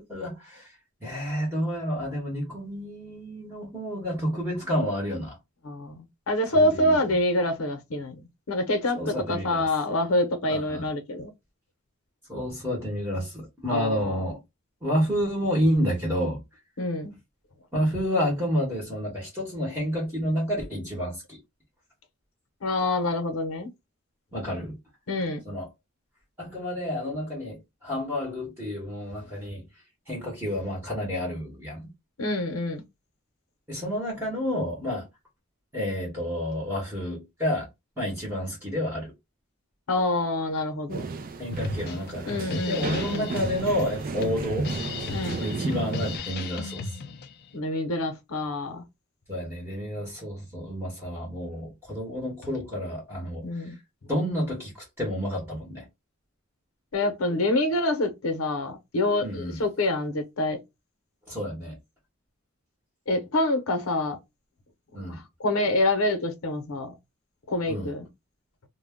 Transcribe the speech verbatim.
うえー、どうやろう。あ、でも煮込みの方が特別感はあるよな。ああ、じゃあソースはデミグラスが好きなの。なんかケチャップとかさ、和風とかいろいろあるけど。ソースはデミグラス。まああの、和風もいいんだけど、うん、和風はあくまでそのなんか一つの変化球の中で一番好き。ああ、なるほどね。わかる？うん。その、あくまであの中にハンバーグっていうものの中に変化球はまあかなりあるやん。うんうん。で、その中の、まあ、えっと、和風が、まあ、一番好きではある。ああ、なるほど。変化球の中で。うんうん、で、俺の中での王道、うん、一番はデミグラスソース。デミグラスか。そうやね、デミグラスソースのうまさはもう子供の頃からあの、うん、どんな時食ってもうまかったもんね。やっぱデミグラスってさ、洋食やん、うん、絶対。そうやね。え、パンかさ、うん、米選べるとしてもさ、米いく、うん、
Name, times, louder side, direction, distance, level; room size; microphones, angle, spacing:
voice 1, 0.0-5.4 6.5-7.0 9.0-9.7 10.5-10.9 12.3-14.4 14.8-16.4 17.7-21.4 24.3-24.8 25.5-25.7 26.4-29.6 30.1-31.9 33.7-35.1 35.7-37.7 38.0-39.1 41.4-44.7 45.4-46.9 49.3-53.8 54.1-55.9 59.2-59.6 61.3-61.8 64.9-65.2 67.7-67.9, equal, 10° right, 0.9 m, -30 dB
voice 2, 5.6-8.2 8.5-11.3 13.7-14.2 16.8-17.1 22.6-23.7 25.1-25.4 32.2-32.8 39.9-41.1 42.3-43.3 45.1-45.4 47.5-48.8 53.4-53.7 56.9-60.6 63.1-64.2 64.9-66.9 67.5-68.1, left 1 dB, 85° left, 0.7 m, -26 dB
sound 1, 40.9-46.2, right 4 dB, 40° right, 0.4 m, -33 dB
Drum kit, 41.5-47.4, left 4 dB, 50° left, 0.4 m, -36 dB
2.2 x 2.1 x 3.4 m
head